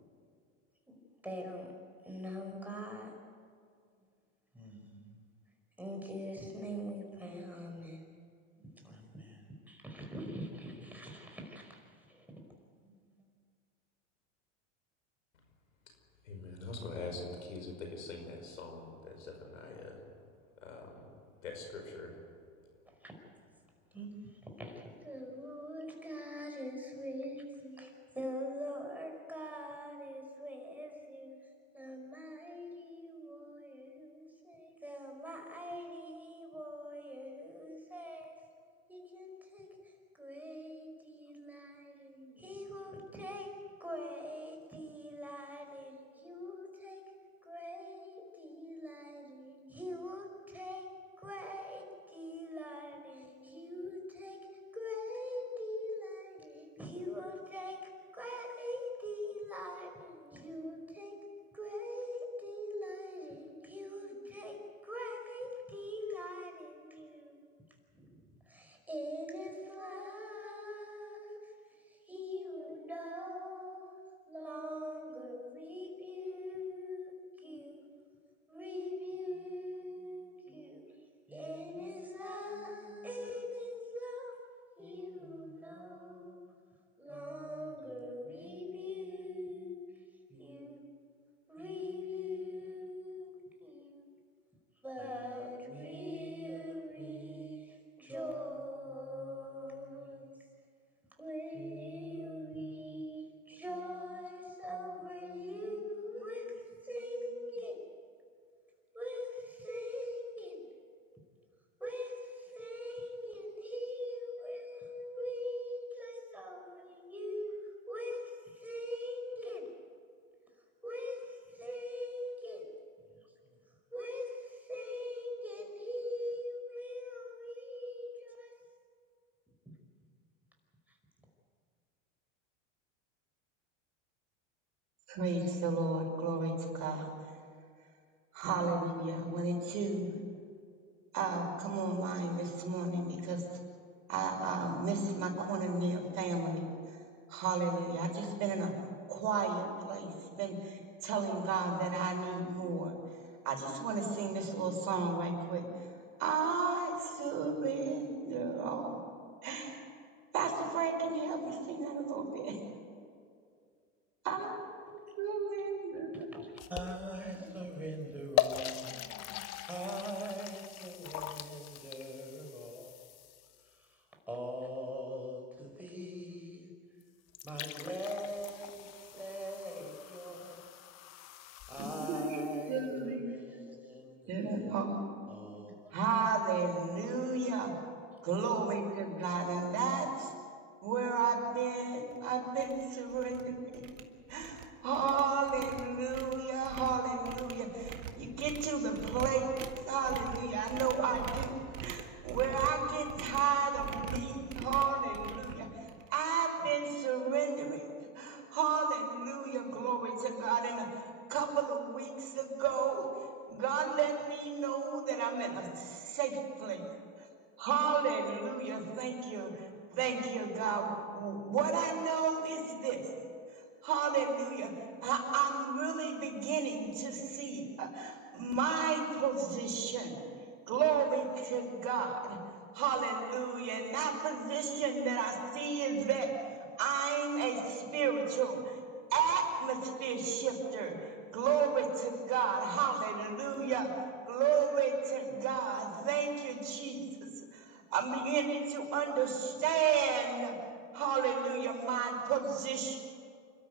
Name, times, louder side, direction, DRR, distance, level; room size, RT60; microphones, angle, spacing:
voice 1, 0.9-1.7 2.0-3.2 4.5-5.2 5.8-8.0 8.6-12.3 12.9-13.3 23.0-23.1 23.9-31.4 31.7-38.4 38.9-43.5 43.8-47.0 47.4-50.9 51.2-54.4 54.7-57.8 58.1-61.1 61.5-64.6 64.8-67.4 68.0-68.2 68.5-71.5 71.9-74.0 74.3-77.8 78.5-80.8 81.3-84.4 84.8-86.6 87.0-89.9 90.3-90.8 91.5-94.1 94.8-100.3 101.2-107.8 108.9-110.6 111.8-117.6 117.9-119.7 120.8-122.7 123.9-128.6 166.1-169.0 169.7-173.0 173.7-176.7 177.4-180.7 181.7-184.8 185.3-186.1, left 1 dB, 5° right, 2 dB, 5.2 m, -43 dB
voice 2, 16.2-20.0 20.6-21.1 21.4-22.2, left 3 dB, 90° left, 4 dB, 5.3 m, -44 dB
voice 3, 135.1-137.0 138.3-140.1 141.1-143.4 144.1-146.7 147.3-148.7 149.1-150.1 150.4-153.0 153.5-155.6 156.2-158.8 159.4-159.8 160.3-162.6 164.2-164.6 165.2-166.3 181.8-183.3 184.3-185.1 185.9-187.7 188.2-190.3 190.8-193.5 194.3-199.5 199.9-205.7 206.1-207.9 208.2-210.9 211.3-213.1 213.5-216.9 217.6-219.6 219.9-223.0 223.8-224.7 225.0-230.2 230.7-232.4 232.7-236.3 236.8-238.7 239.1-241.0 241.3-243.9 244.3-250.5 250.9-253.0, right 6 dB, 55° right, 2 dB, 5.9 m, -33 dB
sound 1, 166.6-167.3 167.8-167.9 168.4-173.6 177.0-177.1 177.3-182.8, left 13 dB, 40° left, 1.1 m, -40 dB
sound 2, 192.1-192.2 192.6-192.8 193.1-193.4 193.7-194.7 194.9-206.2, right 8 dB, 75° right, 1.9 m, -43 dB
28.5 x 13.0 x 9.4 m, 2.2 s
hypercardioid pair, 110°, 38 cm